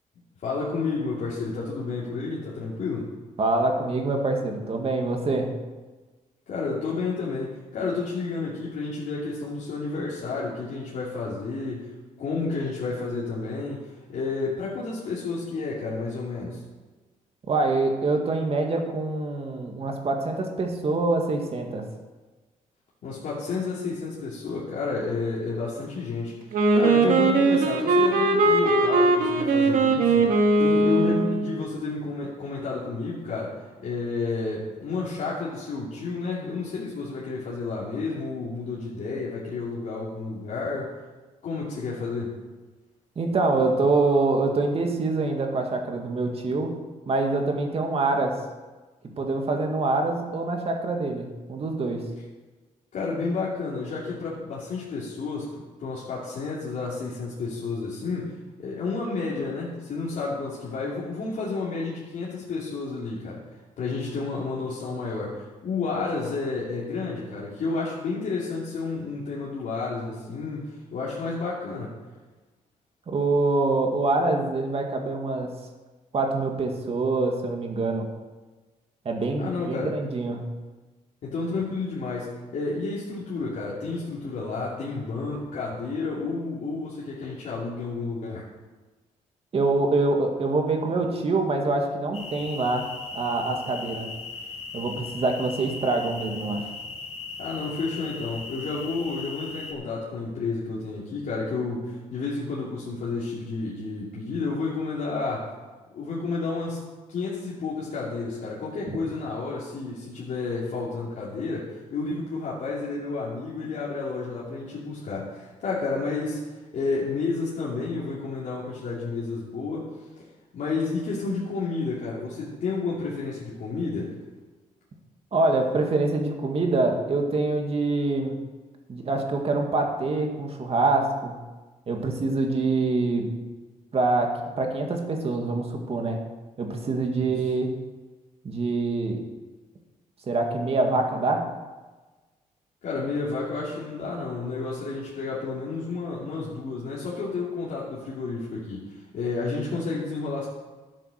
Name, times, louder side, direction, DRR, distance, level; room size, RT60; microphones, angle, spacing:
voice 1, 0.4-3.1 6.5-11.9 12.2-16.6 23.0-40.9 41.4-42.4 52.9-58.3 58.6-63.4 63.8-72.0 79.4-79.9 81.2-88.5 97.4-105.5 105.9-106.8 107.1-116.4 116.7-119.9 120.5-124.1 137.3-137.4 142.8-150.5, left 4 dB, 70° left, -7 dB, 2.7 m, -31 dB
voice 2, 3.4-5.5 17.5-21.9 43.2-46.8 47.1-48.4 49.2-52.0 73.1-75.5 76.1-78.1 79.1-80.4 89.5-92.9 93.1-94.1 94.7-96.7 108.9-109.0 125.3-128.4 128.9-131.3 131.9-133.3 133.9-136.2 136.6-137.7 138.4-139.2 140.3-141.5, right 3 dB, 45° right, 3 dB, 2.0 m, -25 dB
Wind instrument woodwind instrument, 26.5-31.5, right 2 dB, 90° right, 1.7 m, -20 dB
sound 1, 92.1-99.7, left 4 dB, 45° left, 2.0 m, -38 dB
12.0 x 7.5 x 6.6 m, 1.3 s
cardioid pair, 110°, 14 cm